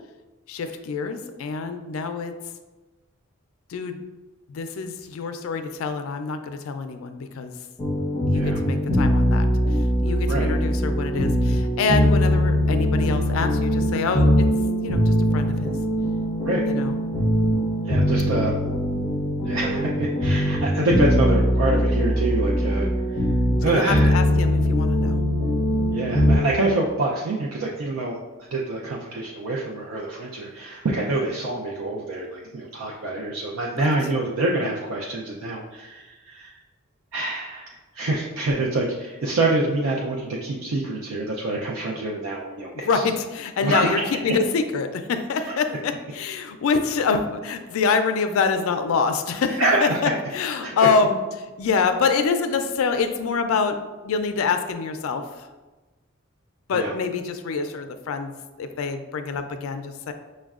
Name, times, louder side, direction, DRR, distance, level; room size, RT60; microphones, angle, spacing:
voice 1, 0.5-2.3 3.7-4.0 4.5-7.6 8.3-14.5 14.8-15.8 16.7-16.9 23.7-25.2 33.7-34.0 42.8-53.8 54.0-55.5 56.7-60.1, left 5 dB, 90° left, 8 dB, 0.4 m, -26 dB
sound 1, 7.8-26.4, equal, 10° left, 0.9 m, -21 dB
voice 2, 17.8-18.6 19.4-23.3 23.6-24.1 25.9-28.2 28.5-36.6 37.1-43.0 43.6-44.1 45.5-45.6 49.6-50.0 50.6-50.8 56.7-56.9, right 2 dB, 90° right, -2 dB, 0.4 m, -26 dB
6.1 x 2.2 x 2.3 m, 1.2 s
head